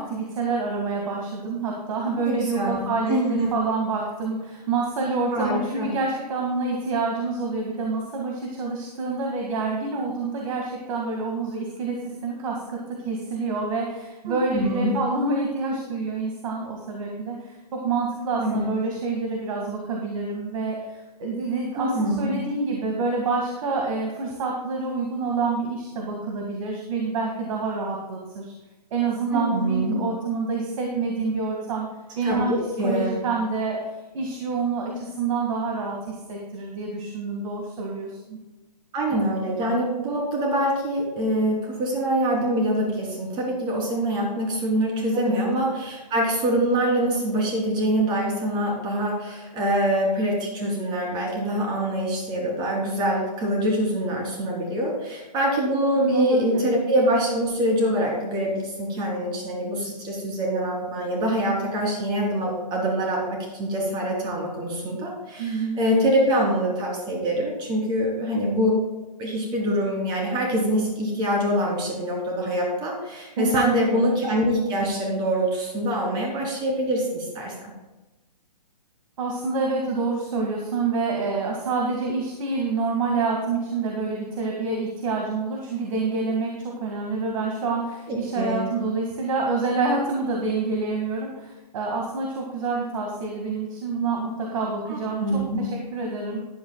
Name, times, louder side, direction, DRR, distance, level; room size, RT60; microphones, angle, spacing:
voice 1, 0.0-28.5 28.9-31.9 32.2-32.5 32.8-33.8 34.1-38.4 45.1-45.4 55.9-56.7 65.4-65.9 73.4-74.0 79.2-96.4, right 3 dB, 50° right, 0 dB, 2.1 m, -27 dB
voice 2, 2.3-2.8 3.1-3.5 5.3-5.9 14.3-14.9 18.4-18.7 21.8-22.3 29.3-30.0 32.2-33.2 38.9-68.8 69.2-77.7 88.1-88.7 94.9-95.7, right 1 dB, 20° right, -2 dB, 3.5 m, -24 dB
14.0 x 11.5 x 2.3 m, 1.1 s
hypercardioid pair, 145°, 21 cm